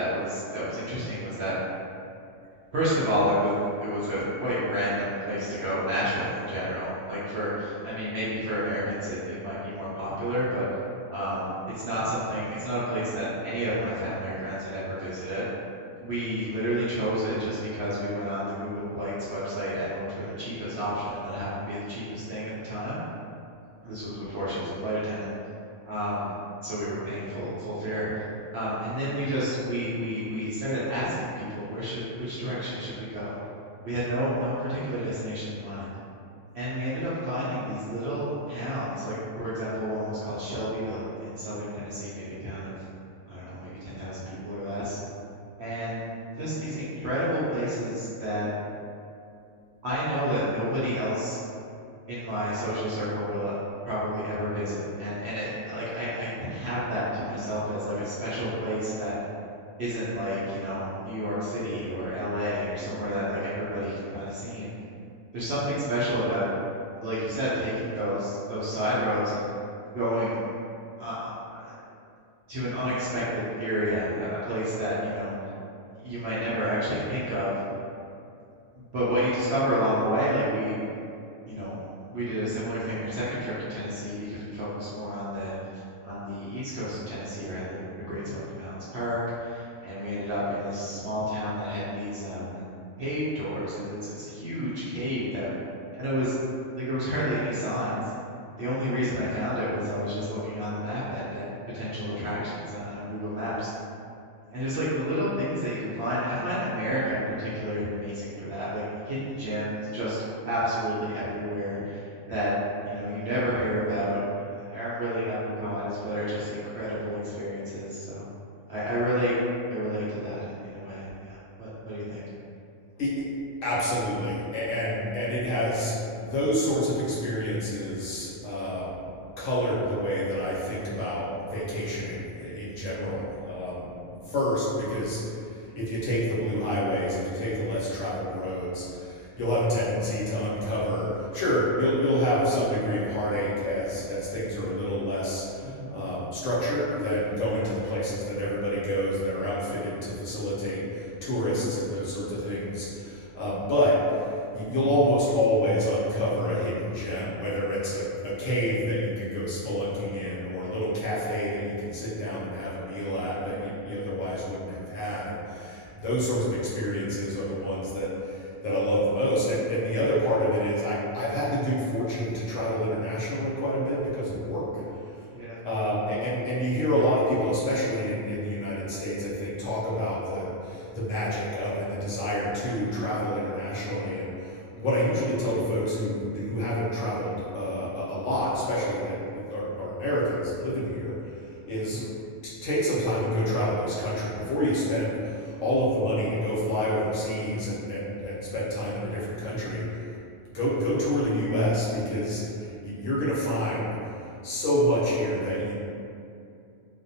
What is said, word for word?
That was that was interesting was that first of all, it was it was a quite random place to go, Nashville in general. Like for I mean, maybe for Americans it, it might be more popular, but um, it's not something, it's not a place that any of my family or friends had ever visited. We literally chose it just because we went on the Google Flights website and looked for the cheapest option, and that happened to be the cheapest thing at the time. This was before she was a flight attendant. Um, so we were paying full full fare. Um, and then we just we we we started asking people where should which direction should we go? We had no no particular destination in mind. And we ended up finding these little towns, like for example, one was called Shelbyville in southern Tennessee, maybe a town of, I don't know, maybe ten thousand people or less. And just these incredible places that I know that nobody else in my social circle will uh, probably ever visit. And and it like I I can have that to myself as like a special place that isn't like, you know, New York City or L A or somewhere that like everybody can kind of see. And there's something special about, like you said, taking those those side roads and going uh, uh, to an unexpected area, a, a place that, you know, you might never actually think of. But what you discover along the way, like we you know, we did a similar thing our second trip to Tennessee because we focused more on the on the east coast of Tennessee around the, the Great Smoky Mountains Park, and we ended up in this small town that had these um, cave tours, and it's this huge cave that, and it was like there was hardly any signs. The only reason I found it was I was just looking on the map at, at potential attractions on, on Google Maps. And just like the little things that you can find, I find America in particular amazing for that. Like hidden gems just absolutely everywhere that, you know, you never hear about, aren't really advertised, but are just incredible experiences. So I, I relate I relate to that in, in a way. Yeah. What what do you think? It it absolutely, a and and it has those sorts of experiences, uh, colored the way that I think about vacationing I in general. Um, first, because if you take the blue highways, if you take the less traveled roads, you'll have a tendency to uncover sure, you'll you'll have some degree of heartache as as things are a little less, Hmm. um, structured than going to the places that everybody goes that are outfitted to facilitate tourists and those sorts of things. Uh, but you'll almost always uncover a hidden gem, whether it's a, a cave that you can go spelunking in, or a little cafe that you can sit down and have a meal at that you, you otherwise wouldn't have had. Those sorts of experiences are the ones that that I love the most. And, and the other part of it is I, I've had the good fortune to travel internationally quite a bit because of work. Yeah. Um, and, and you hear a lot of people, especially in, in the United States, I think, talk about the, the magic of and the desire to travel internationally. And what I usually tell the folks who, who haven't traveled uh, a, a lot, especially that are, are Americans living here, is to take some time to go travel this country before you spend all of the money to go fly overseas and, and, and spend time in a different country. Go, go tour the U S because you're going to find so much here that you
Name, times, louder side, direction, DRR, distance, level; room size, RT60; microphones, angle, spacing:
voice 1, 0.0-1.5 2.7-10.7 11.1-15.4 16.0-23.0 23.8-25.3 25.8-28.2 28.5-33.4 33.8-36.0 36.5-42.9 43.3-45.0 45.6-46.0 46.4-48.5 49.8-51.4 52.1-53.5 53.8-59.2 59.8-64.7 65.3-66.5 67.0-69.4 69.9-70.4 71.0-71.8 72.5-75.3 76.0-77.5 78.7-80.7 81.5-81.7 82.1-87.8 88.1-92.6 93.0-95.5 95.9-96.3 96.8-98.1 98.6-101.5 101.7-103.7 104.5-110.2 110.4-112.5 112.8-114.2 114.6-118.2 118.7-119.3 119.7-122.2 133.0-133.2 145.6-145.9 147.5-147.7 151.4-151.7 163.2-163.6 174.7-174.9 175.3-175.6 184.7-184.9 191.9-192.1, equal, 65° right, -10 dB, 0.7 m, -30 dB
voice 2, 123.6-129.1 129.4-135.2 135.5-174.7 175.6-191.2 191.5-192.0 192.4-200.1 200.5-205.7, equal, 70° left, -8 dB, 1.0 m, -28 dB
2.4 x 2.1 x 2.7 m, 2.5 s
omnidirectional pair, 1.5 m